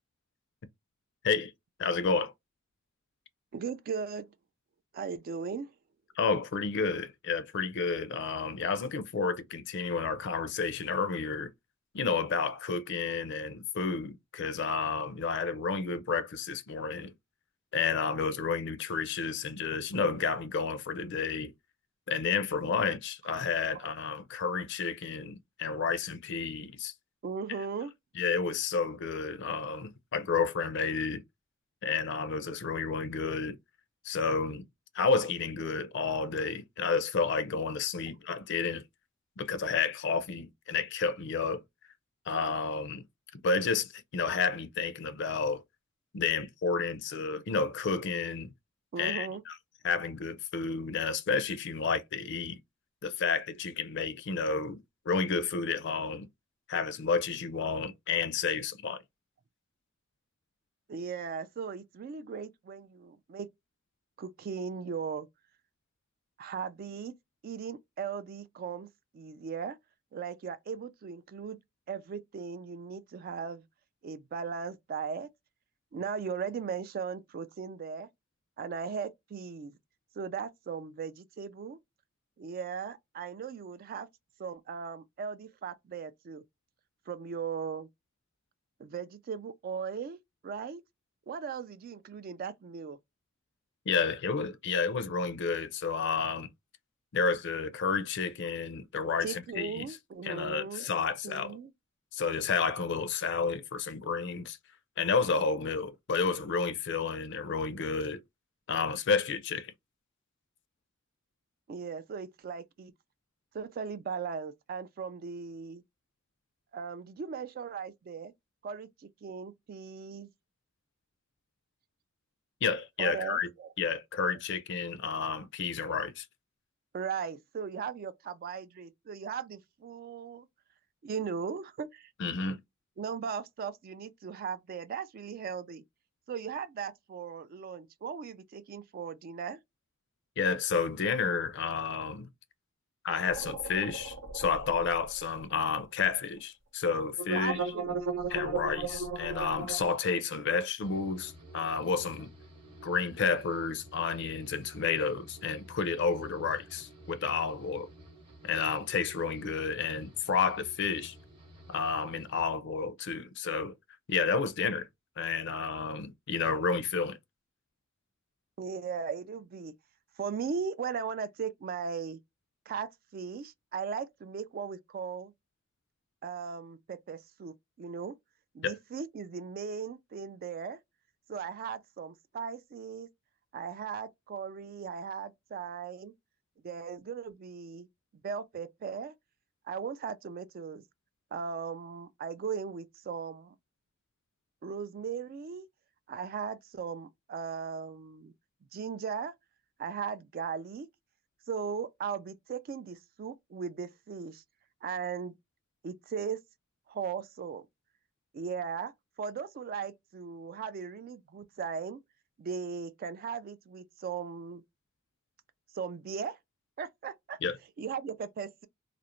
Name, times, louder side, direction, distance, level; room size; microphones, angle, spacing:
voice 1, 1.8-2.3 6.2-11.5 11.9-17.1 17.7-21.5 22.1-26.9 28.2-31.2 31.8-33.6 34.0-34.7 34.9-38.8 39.4-41.6 42.3-43.0 43.4-45.6 46.1-48.5 49.0-49.5 49.8-52.6 53.0-56.3 56.7-59.0 93.9-96.5 97.1-99.9 100.2-101.5 102.1-104.6 105.0-108.2 108.7-109.7 122.6-123.5 123.8-126.2 132.2-132.6 140.4-142.3 143.0-147.6 148.3-152.3 152.8-157.9 158.4-161.1 161.7-163.7 164.1-164.9 165.2-167.2 178.6-178.7 217.4-217.6, left 5 dB, 60° left, 0.4 m, -31 dB
voice 2, 3.5-4.3 4.9-5.7 23.7-23.8 27.2-27.9 48.9-49.4 60.9-63.5 64.2-65.3 66.4-67.2 67.4-68.9 69.1-69.8 70.1-71.6 71.9-73.6 74.0-75.3 75.9-78.1 78.6-79.8 80.2-81.8 82.4-84.1 84.4-86.4 87.1-87.9 88.8-90.2 90.4-90.8 91.3-93.0 99.2-101.7 111.7-112.9 113.5-115.8 116.7-118.3 118.6-118.9 119.2-120.3 123.0-123.7 126.9-130.5 131.0-132.1 133.0-135.8 136.3-139.6 147.3-148.0 168.6-169.7 170.2-172.2 172.7-175.3 176.2-178.1 178.5-180.8 181.3-183.1 183.5-186.1 186.6-187.9 188.2-189.1 189.7-190.8 191.3-193.5 194.6-195.7 196.1-198.3 198.7-199.3 199.8-200.9 201.5-204.4 204.8-205.3 205.8-206.4 206.9-207.6 208.3-208.9 209.2-212.0 212.4-214.6 215.7-216.4 216.8-217.4 217.8-218.7, right 6 dB, 45° right, 0.3 m, -37 dB
sound 1, 143.3-145.8 146.1-146.2 147.2-149.9, right 4 dB, 70° right, 0.8 m, -36 dB
sound 2, 150.8-162.5, right 1 dB, 25° right, 0.8 m, -52 dB
2.4 x 2.0 x 2.9 m
head